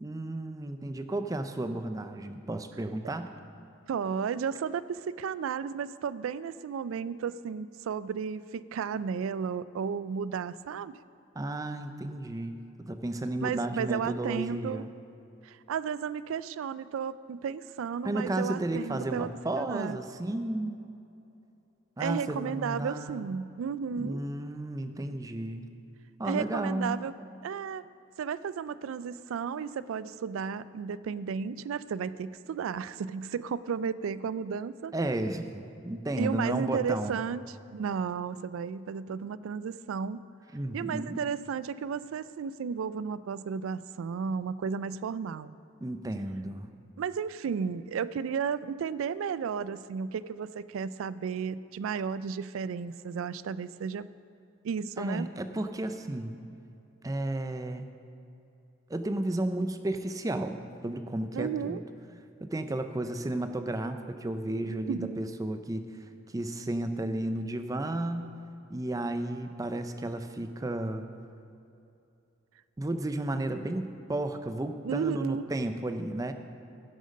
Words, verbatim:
Hum, entendi. Qual que é a sua abordagem? Posso perguntar? Pode, eu sou da psicanálise, mas estou bem nesse momento, assim, sobre ficar nela ou, ou mudar, sabe? Ah, entendi. Tu tá pensando em Mas, mudar de mas eu atendo. metodologia. Às vezes eu me questiono e estou pensando, Aí, no mas eu caso, eu teria que atendo fazer pela uma pós, psicanálise. assim. É Ah, seria uma recomendável, sim. abordagem. Uhum. Hum, entendi. É Ó, recomendável. legal. É, você vai fazer uma transição e você pode estudar independente, né? Você vai ter que estudar, você tem que se comprometer com a mudança. É, isso. E o Entendo, não é mais um botão. interessante, não, você vai fazer toda uma transição. E o mais Uhum. interessante é que você sim se envolva numa pós-graduação, uma coisa mais formal. Entendo. Mas enfim, eu queria entender melhor assim, o que que você quer saber de maiores diferenças. Eu acho que talvez seja isso, né? É, é porque assim, é, eu tenho uma visão muito superficial sobre como que é tudo. Uhum, Eu tenho aquela coisa cinematográfica que eu vejo ali da pessoa que, que senta ali no divã e aí parece que ela fica, vou dizer de uma maneira bem porca, voltando no uhum, tempo ali, né?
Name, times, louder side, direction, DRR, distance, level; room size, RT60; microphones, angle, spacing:
voice 1, 0.0-3.3 11.3-14.9 18.0-20.8 22.0-23.3 24.0-25.7 26.2-27.1 34.9-37.2 40.5-41.2 45.8-46.7 55.0-56.4 57.0-57.9 58.9-61.8 62.4-65.8 66.3-68.3 68.7-71.0 72.8-76.3, right 1 dB, 15° right, 8 dB, 0.4 m, -33 dB
voice 2, 3.9-11.0 13.4-14.8 15.4-20.0 22.0-24.2 26.2-27.1 27.4-27.8 28.2-34.9 36.2-40.2 40.7-45.6 47.0-54.1 54.6-55.3 61.3-61.8 64.6-65.2 74.8-75.5, right 6 dB, 85° right, 17 dB, 0.3 m, -33 dB
10.5 x 7.7 x 5.2 m, 2.7 s
head